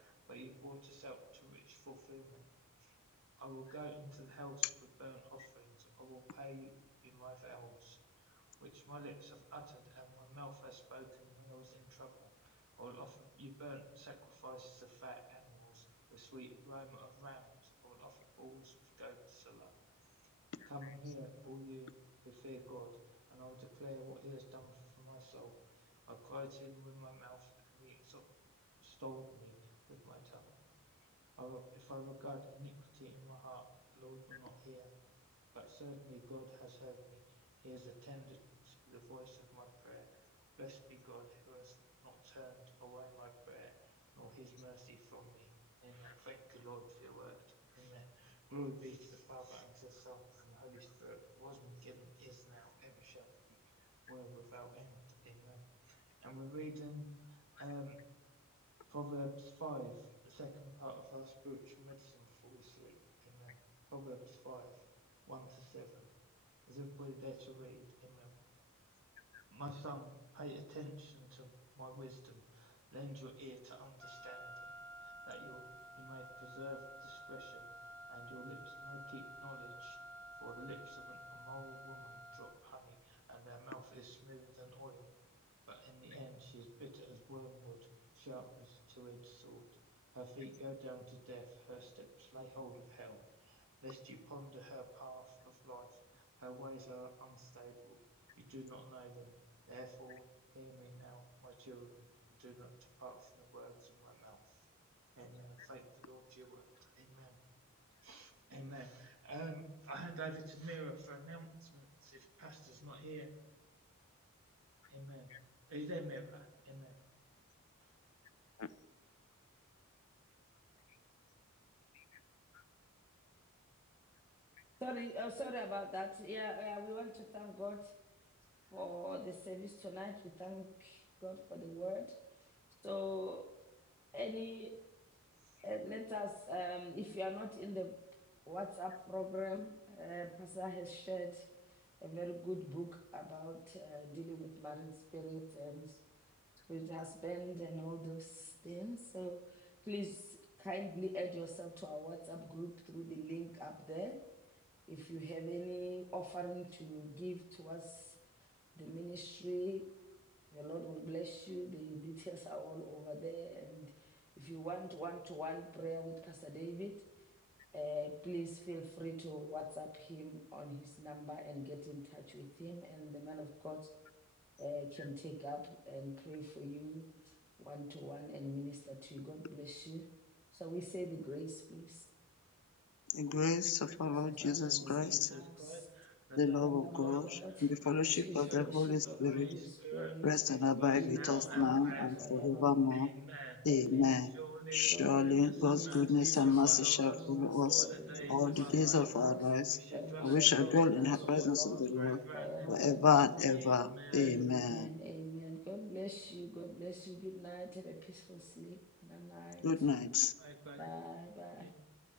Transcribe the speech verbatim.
but he brought us up to rich fulfillment. I will go into the house of the burnt offerings, I will pay you my vows, which my lips have uttered and my mouth has spoken when I was in trouble. I will offer you burnt sacrifices of fat animals, the sweet aroma of rams. I will offer bulls with goats alone. Come here, all you who fear God, and I will declare what he has done for my soul. I cried to him with my mouth, and he extolled me with my tongue. I will, if I regard iniquity in my heart, the Lord will not hear. But certainly God has heard me. He has attended to the voice of my prayer. Blessed be God, who has not turned away my prayer, nor his mercy from me. Amen. Thank you, Lord, for your word. Amen. Glory be to the Father, and to the Son, and the Holy Spirit, was and given, is now, ever shall be, world without end. Amen. And we're reading um, Proverbs five, the second part of our spiritual medicine before we sleep. Amen. Proverbs five, one to seven. Is everybody there to read? Amen. My son, pay attention to my wisdom. Lend your ear to understanding, that you, you may preserve discretion, and your lips may keep knowledge. For the lips of a moral woman drop honey, and her mouth is smoother than oil. But in the end she is bitter as wormwood, sharp as a two-edged sword. Her feet go down to death, her steps lay hold of hell. Lest you ponder her path of life, her ways are unstable. You do not know them. Therefore, hear me now, my children, and do not depart from the words of my mouth. Amen. Thank the Lord for your word. Amen. Amen. Um, I hand over to Mira for announcements if Pastor's not here. Amen. Are you there, Mira? Amen. Sorry, oh, sorry about that. Yeah, yeah, we want to thank God for the service tonight. We thank God for the word. So, any, uh, let us, um, if you are not in the WhatsApp program, uh, Pastor has shared a very good book about uh, dealing with marine spirits and spirit husband and all those things. So, please kindly add yourself to our WhatsApp group through the link up there. If you have any offering to give towards the ministry, the Lord will bless you. The details are all over there. And if you want one-to-one prayer with Pastor David, uh, please feel free to WhatsApp him on his number and get in touch with him. And the man of God uh, can take up and pray for you one-to-one and minister to you. God bless you. So we say the grace, please. The grace of our Lord Jesus Christ, the love of God, and the fellowship of the Holy Spirit rest and abide with us now and forevermore. Amen. Surely God's goodness and mercy shall follow us all the days of our lives, and we shall dwell in the presence of the Lord forever and ever. Amen. Amen. God bless you. God bless you. Good night. Have a peaceful sleep. Good night. Good night. Bye. Bye.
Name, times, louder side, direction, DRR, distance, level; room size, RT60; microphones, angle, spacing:
voice 1, 0.0-2.5 2.8-2.9 3.4-6.7 7.0-15.8 16.1-19.7 20.7-21.9 22.2-22.9 23.3-28.2 28.8-30.5 31.4-33.6 33.9-34.9 35.5-38.4 38.6-40.1 40.6-41.7 42.0-45.5 45.8-47.4 47.7-53.3 53.8-55.0 55.2-58.0 58.9-63.5 63.9-64.8 65.3-66.0 66.7-68.3 69.5-74.7 75.0-75.6 76.0-80.0 80.4-85.1 85.7-87.9 88.1-89.6 90.1-98.0 98.4-99.3 99.7-100.2 100.5-102.0 102.4-102.7 103.0-104.6 105.2-107.4 108.0-113.3 114.9-115.3 115.7-116.9 117.8-117.9 184.3-186.6 186.9-187.6 187.8-190.1 190.4-193.6 194.3-194.9 195.2-197.3 197.7-199.1 199.6-201.5 201.9-202.9 203.4-204.4 210.4-210.8 211.5-211.7, right 1 dB, 65° right, 4 dB, 1.6 m, -50 dB
Wind instrument woodwind instrument, 74.0-82.7, right 1 dB, 10° left, 0.3 m, -53 dB
voice 2, 124.8-127.9 128.7-132.5 132.8-133.5 134.1-134.7 135.6-137.9 138.5-146.0 146.7-154.2 154.9-158.2 158.8-159.8 160.5-166.9 167.7-173.9 174.6-180.1 180.5-182.1 183.8-185.0 185.3-185.8 186.6-190.4 190.9-193.0 193.7-194.2 194.9-199.5 199.9-201.8 202.3-203.5 204.2-209.9 210.8-211.7, equal, 10° right, 0 dB, 1.2 m, -45 dB
voice 3, 183.1-185.3 186.4-187.3 187.6-189.5 190.2-193.1 193.7-194.3 194.7-197.8 198.3-199.8 200.2-202.2 202.7-204.9 209.6-210.3, left 6 dB, 85° left, 17 dB, 0.6 m, -31 dB
13.0 x 12.5 x 5.5 m, 0.99 s
head